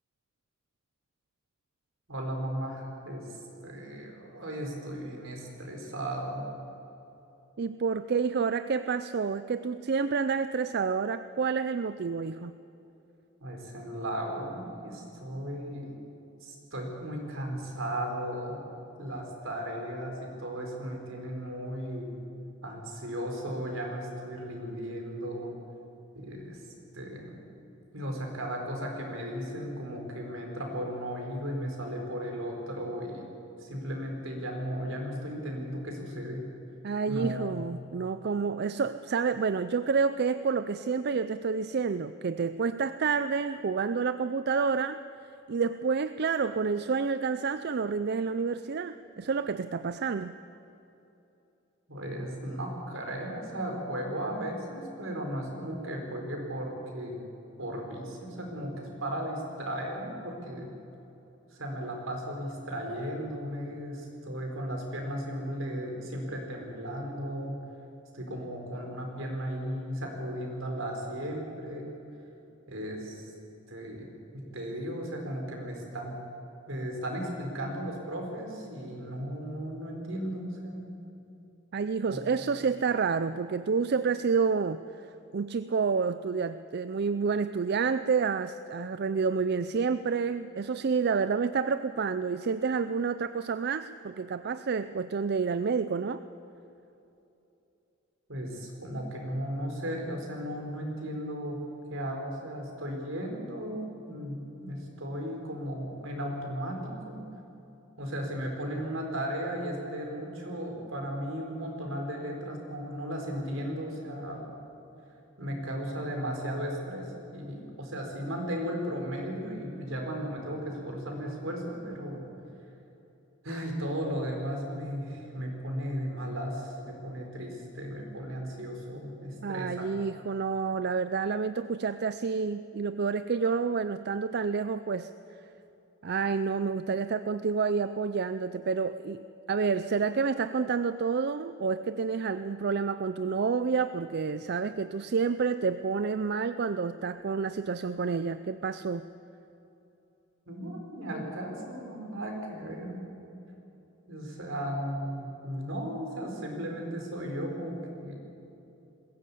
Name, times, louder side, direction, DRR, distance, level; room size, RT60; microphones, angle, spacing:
voice 1, 2.1-3.3 3.6-6.5 13.4-15.9 16.4-18.7 19.0-22.1 22.6-25.5 26.1-26.6 26.9-27.4 27.9-33.3 33.6-36.4 37.1-37.5 51.9-57.2 57.6-60.7 61.5-67.6 68.1-71.9 72.7-73.3 73.7-74.1 74.3-76.2 76.7-80.8 82.1-82.2 98.3-101.6 101.9-107.2 108.0-114.5 115.4-122.2 123.4-129.9 150.5-153.1 154.1-158.1, equal, 80° right, 2 dB, 4.4 m, -35 dB
voice 2, 7.6-12.6 36.8-45.0 45.5-50.4 81.7-84.8 85.3-96.2 129.4-135.1 136.0-139.2 139.5-149.1, right 5 dB, 55° right, 12 dB, 0.5 m, -29 dB
21.0 x 16.5 x 8.5 m, 2.9 s
head